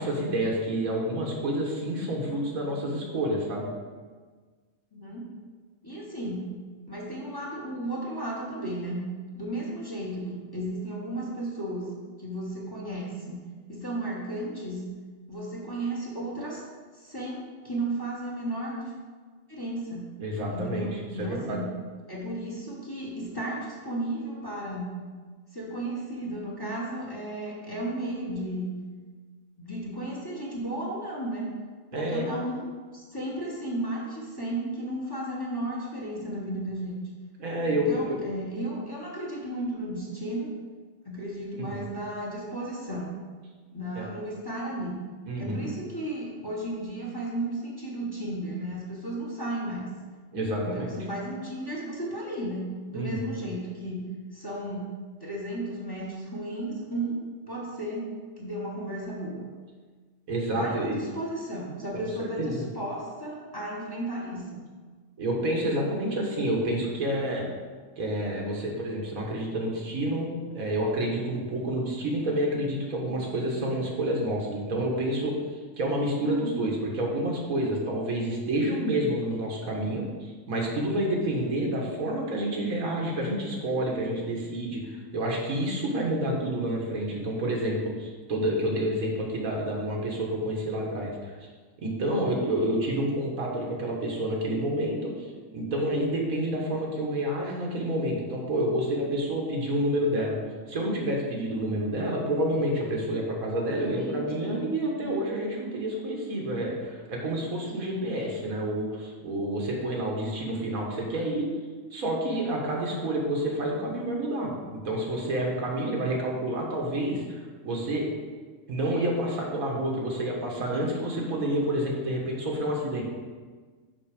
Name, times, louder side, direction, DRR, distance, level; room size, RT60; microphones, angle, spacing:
voice 1, 0.0-3.7 20.2-20.8 21.2-21.6 31.9-32.2 37.4-38.2 41.6-41.9 44.0-44.1 45.3-45.7 50.3-51.0 52.9-53.2 60.3-61.0 62.0-62.7 65.2-67.5 68.0-75.3 75.8-91.1 91.8-95.1 95.5-100.4 100.7-111.5 111.9-118.1 118.7-123.0, right 1 dB, 85° right, -1 dB, 1.8 m, -29 dB
voice 2, 4.9-5.3 5.8-6.6 6.9-11.9 12.2-13.3 13.7-14.9 15.3-16.6 17.0-18.9 19.5-20.1 20.5-21.7 22.1-24.9 25.5-28.8 29.6-31.5 31.9-37.0 37.7-40.5 41.0-43.1 43.7-45.0 45.4-49.9 50.6-54.0 54.3-54.9 55.2-57.2 57.5-59.4 60.5-64.6 81.3-81.6 103.7-104.6 105.0-105.2 107.7-108.1, right 1 dB, 15° left, -3 dB, 1.4 m, -34 dB
6.2 x 5.8 x 5.0 m, 1.5 s
omnidirectional pair, 1.4 m